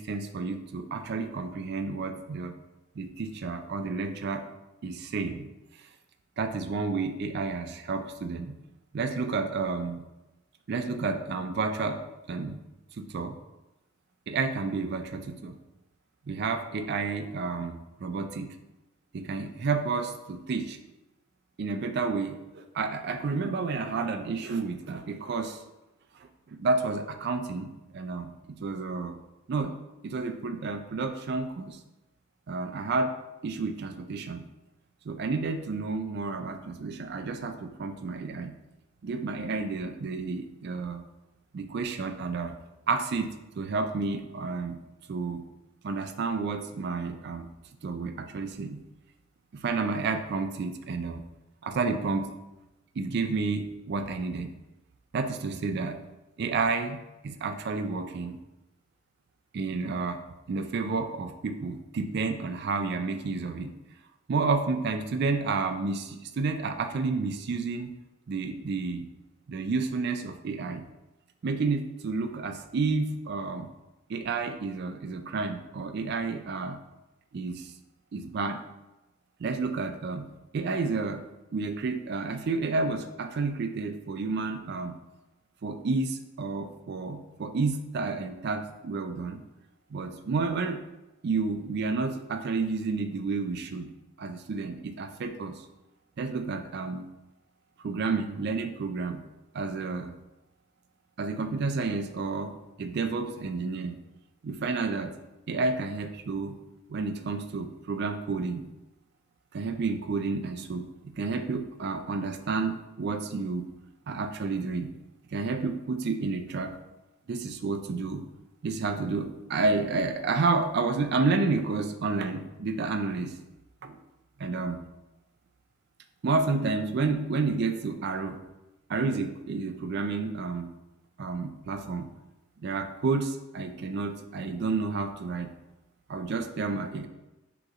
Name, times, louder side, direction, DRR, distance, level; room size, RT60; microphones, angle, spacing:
voice 1, 0.0-2.5 3.0-4.4 4.8-5.5 6.4-8.5 8.9-10.0 10.7-12.0 12.3-12.6 13.0-13.4 14.3-15.5 16.3-18.5 19.1-20.8 21.6-25.6 26.2-28.3 28.6-29.1 29.5-29.7 30.0-31.8 32.5-33.1 33.4-34.4 35.1-38.5 39.0-41.0 41.5-42.6 42.9-44.8 45.1-45.4 45.8-47.5 47.8-48.8 49.5-51.2 51.6-52.3 53.0-54.5 55.1-56.0 56.4-57.0 57.2-58.4 59.5-60.2 60.5-63.7 64.3-68.0 68.3-69.1 69.5-70.9 71.4-73.7 74.1-76.8 77.3-77.7 78.1-78.6 79.4-80.3 80.5-81.2 81.5-85.0 85.6-89.4 89.9-90.8 91.2-93.9 94.2-95.6 96.2-97.1 97.8-99.2 99.5-100.2 101.2-104.0 104.4-105.1 105.5-106.6 106.9-108.6 109.5-110.9 111.2-113.7 114.1-114.9 115.3-116.7 117.3-118.2 118.6-123.3 123.8-124.0 124.4-124.8 126.2-128.4 128.9-130.7 131.2-132.1 132.6-135.5 136.1-137.1, right 4 dB, 55° right, 8 dB, 0.4 m, -30 dB
6.3 x 3.0 x 2.4 m, 1.0 s
head